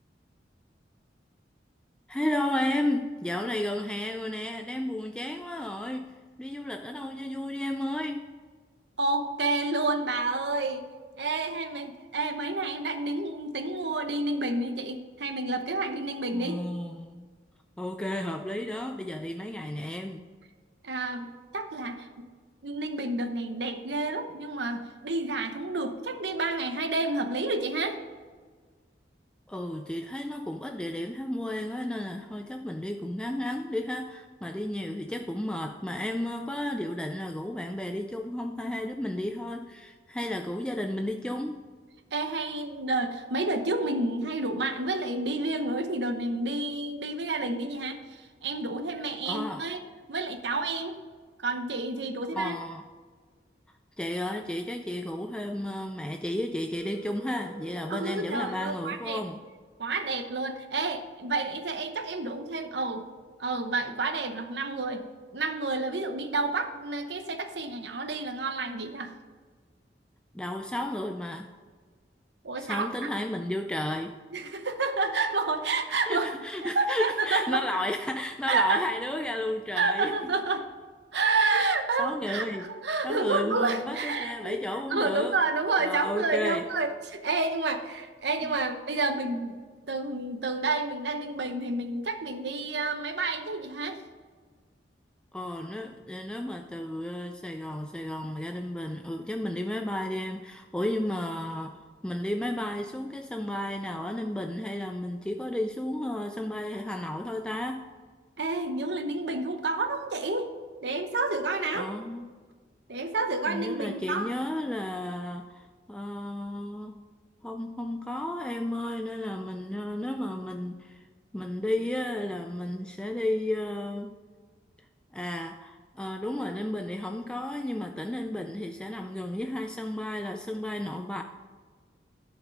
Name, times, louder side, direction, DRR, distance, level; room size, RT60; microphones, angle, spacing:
voice 1, 2.1-8.2 16.3-17.3 17.8-20.2 29.5-41.6 49.3-49.7 52.3-52.9 54.0-59.4 70.3-71.5 72.6-74.1 76.0-80.1 81.5-81.7 82.0-82.7 83.0-85.4 85.8-86.7 88.4-88.5 95.3-107.9 111.7-112.4 113.5-117.0 117.4-121.0 121.3-124.2 125.1-131.2, left 1 dB, 5° left, 4 dB, 0.3 m, -33 dB
voice 2, 9.0-10.8 11.2-16.6 20.8-21.3 21.5-22.1 22.6-27.9 42.1-49.8 50.1-51.0 51.4-52.5 57.9-59.2 59.8-63.0 63.4-65.0 65.3-69.1 72.4-73.1 74.3-76.3 76.6-77.6 78.5-78.8 79.8-80.6 81.1-84.6 84.9-89.6 89.9-94.0 108.4-110.5 110.8-111.9 112.9-114.3, right 3 dB, 75° right, 6 dB, 0.9 m, -29 dB
Telephone, 56.7-58.7, right 4 dB, 20° right, 2.6 m, -45 dB
12.0 x 5.1 x 5.2 m, 1.5 s
head